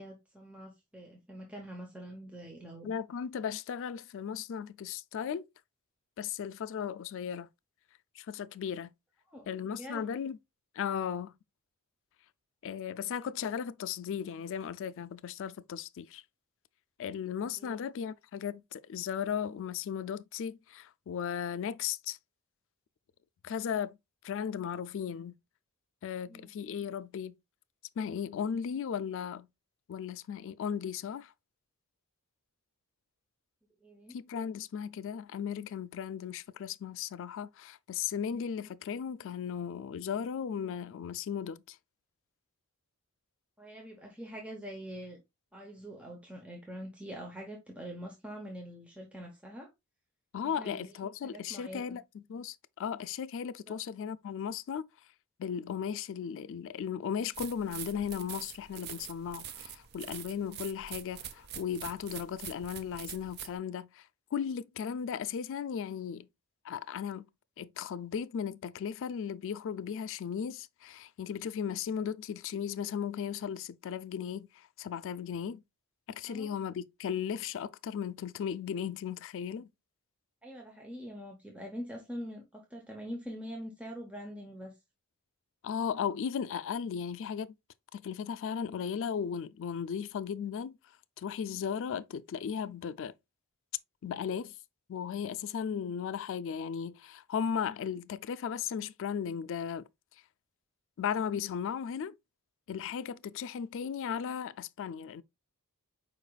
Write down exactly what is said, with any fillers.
تصنع في في مكانها مثلا زي لو انا كنت بشتغل في مصنع تكستايل، بس الفترة قصيرة مش فترة كبيرة. المصنع ده يعني ال- اه آه، بس انا كنت شغالة في التصدير، يعني زي ما قلت لك انا كنت بشتغل في التصدير. المصنع ده بيعمل حاجات زارا وماسيمو دوتي ونكست، كذا براند معروفين. آه، ك- في ايه يا ربي، اسمها ايه، اونلي ولا ولا اسمها ايه، اونلي صح؟ في براند اسمها كده، امريكان براند، مش فاكرة اسمها الصراحة، بس مينلي اللي فاكراهم كانوا زارا وم- وماسيمو دوتي. وهنا بيبقى في حاجة زي ايزو او جرانتي او حاجة بتبقى للمصنع من الشركة نفسها ان اه احنا لا، بنقيس التواصل حاجات الشركة هي اللي معينة. بتتواصل اه الشركة هي اللي بالظبط. بتتواصل هنا مع المصنع بالقماش. ال- ال- القماش كله من عندنا هنا من مصر، احنا اللي بنصنعه، والألوان وكل حاجة، ويبعتوا درجات الألوان اللي عايزينها والكلام ده. كل الكلام ده أساسا يعني أ- أنا اتخضيت من التكلفة اللي بيخرج بيها الشميز. يعني انتي بتشوفي ماسيمو دوتي الشميز مثلا ممكن يوصل لستة آلاف جنيه، سبعة آلاف جنيه. اكشلي اه هو ما بيتكلفش أكتر من تلتمية جنيه، انتي متخيلة؟ ايوه ده حقيقي، ما هو بيبقى يا بنتي اصلا من اكتر ثمانين في المية من سعره براندنج بس. اه او even اقل، يعني في حاجات تكلفتها فعلا قليله ون- ونظيفه جدا. تروحي الزارة ت- تلاقيها ب... ب... بآلاف، وهي اساسا ولا حاجه يعني. هما التكلفه بس مش براندنج ده. بعد ما بيصنعوا هنا الحاجه بتتشحن تاني على اسبانيا.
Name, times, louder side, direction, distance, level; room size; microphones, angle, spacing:
voice 1, 0.0-2.9 9.3-10.0 17.6-17.8 26.3-26.5 33.8-34.1 43.6-45.2 45.5-49.7 50.4-52.0 53.7-53.8 76.3-76.5 80.4-84.7, equal, 5° right, 0.8 m, -44 dB
voice 2, 2.8-5.4 6.2-7.5 8.2-8.9 9.5-10.4 10.7-11.3 12.6-16.2 17.0-22.2 23.4-24.0 24.2-25.3 26.0-27.3 28.0-29.5 29.9-31.3 34.1-41.8 50.3-54.9 55.4-64.1 64.3-66.3 66.6-67.3 67.6-75.6 76.1-79.7 85.6-87.5 87.9-90.8 91.2-93.1 94.0-94.6 94.9-99.9 101.0-102.1 102.7-105.2, left 7 dB, 60° left, 0.3 m, -36 dB
sound 1, 57.3-63.6, right 9 dB, 50° right, 0.5 m, -45 dB
4.9 x 4.8 x 2.3 m
head